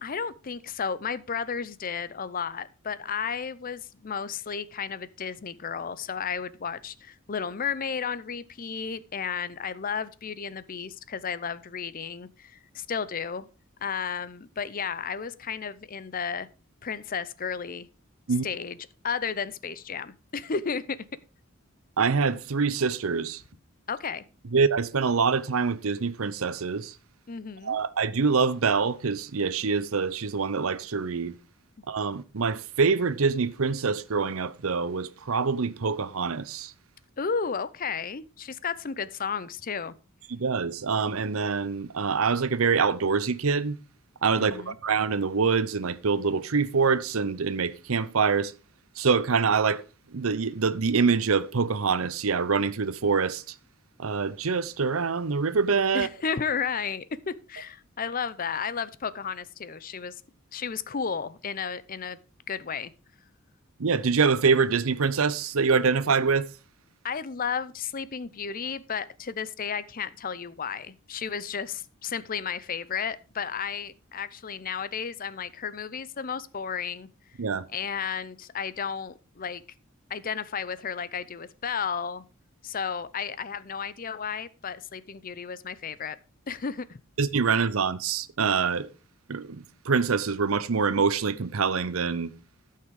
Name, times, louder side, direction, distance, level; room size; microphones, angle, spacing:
voice 1, 0.0-13.5 13.8-16.5 16.8-17.9 18.4-18.8 19.0-21.0 23.9-24.2 27.3-27.8 37.2-39.9 44.4-44.7 55.9-60.2 60.5-62.2 62.5-62.9 67.0-77.1 77.7-79.6 80.1-82.2 82.6-86.2 86.5-87.0, left 6 dB, 40° left, 0.6 m, -33 dB
voice 2, 22.0-23.4 24.5-26.9 27.6-31.3 31.9-36.7 40.3-43.8 44.2-48.5 49.0-49.8 50.1-53.5 54.0-56.1 63.8-66.5 77.4-77.7 87.2-88.9 89.3-92.3, right 5 dB, 75° right, 0.7 m, -25 dB
13.0 x 5.8 x 4.8 m
head